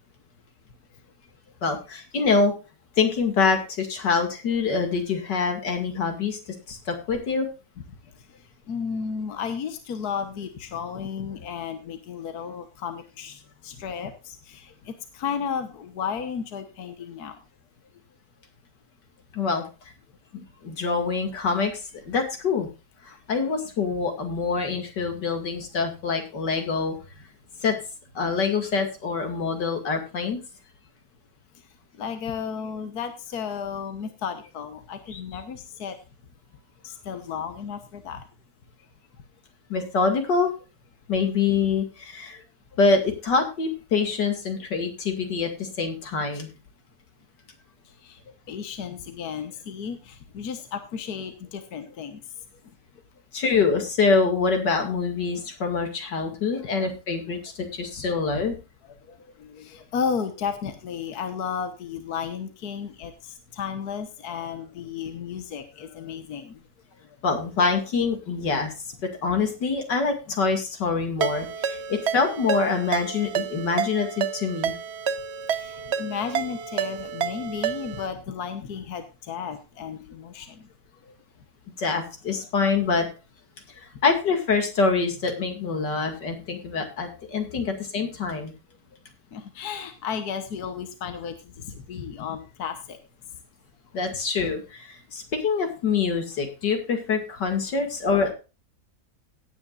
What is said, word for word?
Well, you know, thinking back to childhood, uh, did you have any hobbies that stuck with you? Mm, I used to love the drawing and making little comic tr- strips. It's kind of why I enjoy painting now. Well, drawing comics, that's cool. I was more, more into building stuff like Lego sets, uh, Lego sets or model airplanes. Lego, that's so methodical. I could never sit still long enough for that. Methodical, maybe, but it taught me patience and creativity at the same time. Patience again. See, we just appreciate different things. True. So, what about movies from our childhood and the favorites that you still love? Oh, definitely. I love The Lion King. It's timeless and the music is amazing. Well, Lion King, yes, but honestly, I like Toy Story more. It felt more imagine- imaginative to me. Imaginative, maybe, but The Lion King had depth and emotion. Daft is fine, but I prefer stories that make me laugh and think about at the, and think at the same time. I guess we always find a way to disagree on classics. That's true. Speaking of music, do you prefer concerts or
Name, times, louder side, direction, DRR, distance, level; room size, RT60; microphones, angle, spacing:
voice 1, 1.6-2.5 3.0-6.4 6.7-7.5 19.3-19.6 20.3-22.7 23.0-27.0 27.6-27.8 28.1-30.4 35.1-35.2 39.7-40.5 41.1-42.4 42.8-46.5 53.3-58.6 67.2-68.7 69.2-74.7 81.8-83.1 84.0-88.5 93.9-98.3, left 4 dB, 90° left, 5 dB, 2.9 m, -25 dB
voice 2, 8.7-17.3 32.0-35.9 36.8-38.2 48.0-48.2 48.5-52.2 56.6-56.9 59.1-66.5 75.5-80.6 89.3-91.3 91.6-93.0, left 6 dB, 65° left, 8 dB, 1.7 m, -33 dB
Ringtone, 71.2-78.1, right 7 dB, 50° right, 0.9 m, -29 dB
17.0 x 9.3 x 2.5 m, 0.30 s
omnidirectional pair, 1.8 m